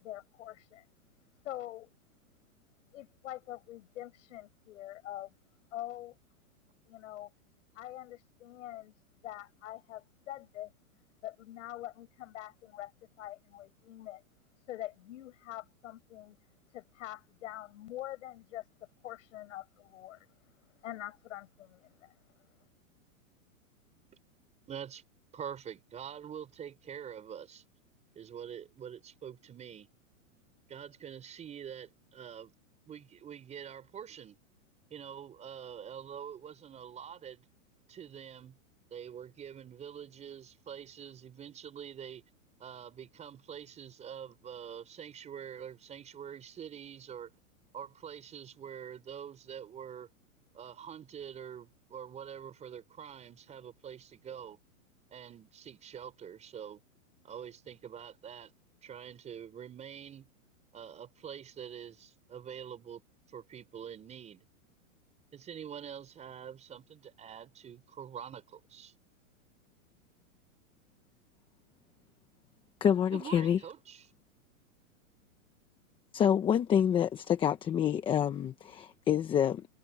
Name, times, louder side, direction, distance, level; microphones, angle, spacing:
voice 1, 0.0-0.8 1.4-1.9 2.9-5.3 5.7-6.1 6.9-7.3 7.7-8.9 9.2-10.7 11.2-12.9 13.2-14.2 14.7-16.4 16.7-18.6 19.0-20.3 20.8-22.1, left 14 dB, 60° left, 6.4 m, -44 dB
voice 2, 24.7-25.0 25.3-27.6 28.2-29.9 30.7-32.5 32.8-34.4 34.9-37.5 37.9-38.6 38.9-42.2 42.6-47.3 47.7-50.1 50.5-54.6 55.1-56.8 57.2-58.5 58.8-60.3 60.7-63.0 63.3-64.4 65.3-68.9 73.1-74.1, right 8 dB, 15° right, 5.4 m, -45 dB
voice 3, 72.8-73.6 76.1-79.6, left 9 dB, 10° left, 0.9 m, -27 dB
supercardioid pair, 160°, 43 cm